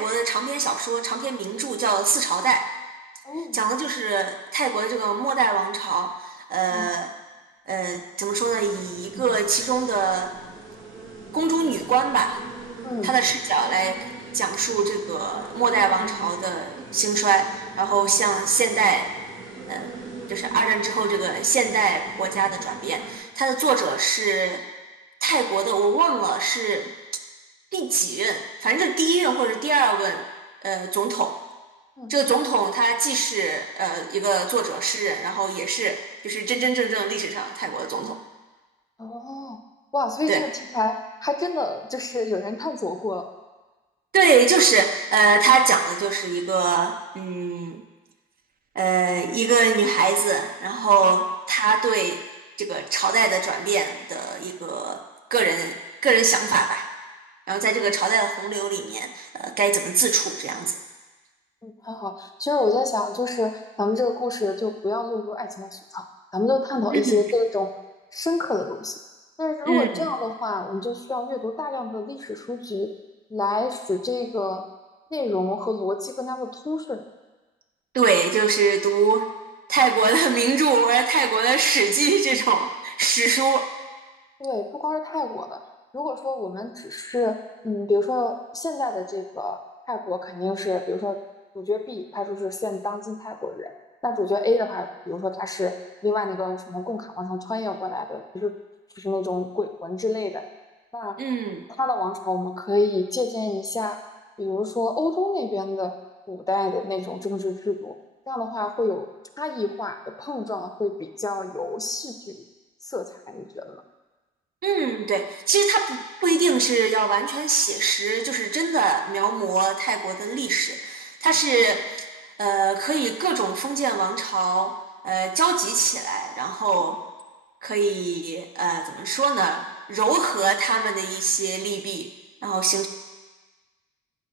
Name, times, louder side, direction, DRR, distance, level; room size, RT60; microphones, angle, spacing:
voice 1, 0.0-2.7 3.5-7.1 7.7-10.3 11.3-12.4 13.0-14.1 14.3-17.5 17.8-19.1 19.7-24.6 25.2-26.9 27.7-30.2 30.6-31.4 32.1-38.2 40.3-40.4 44.1-47.8 48.8-52.2 52.6-55.0 55.3-56.9 57.5-60.7 66.9-67.2 69.7-70.1 77.9-79.3 79.7-83.7 101.2-101.6 114.6-122.0 122.4-124.7 125.0-127.0 127.6-129.6 129.9-132.1 132.4-132.9, right 5 dB, 50° right, 7 dB, 0.6 m, -22 dB
voice 2, 3.2-3.6 6.7-6.9 12.8-13.2 32.0-32.1 39.0-39.6 39.9-43.3 51.0-51.1 61.6-66.0 66.3-67.7 68.1-69.0 69.4-72.9 73.3-74.6 75.1-77.0 84.4-85.6 85.9-89.6 89.9-91.2 91.5-93.7 94.0-95.7 96.0-98.5 99.0-100.5 100.9-101.2 101.8-104.0 104.4-106.0 106.3-107.9 108.3-109.1 109.4-112.4 112.8-113.8, left 2 dB, 20° left, 7 dB, 0.5 m, -27 dB
sound 1, 8.3-23.2, right 3 dB, 85° right, 1.2 m, -40 dB
9.7 x 4.2 x 2.9 m, 1.2 s
supercardioid pair, 50°, 20 cm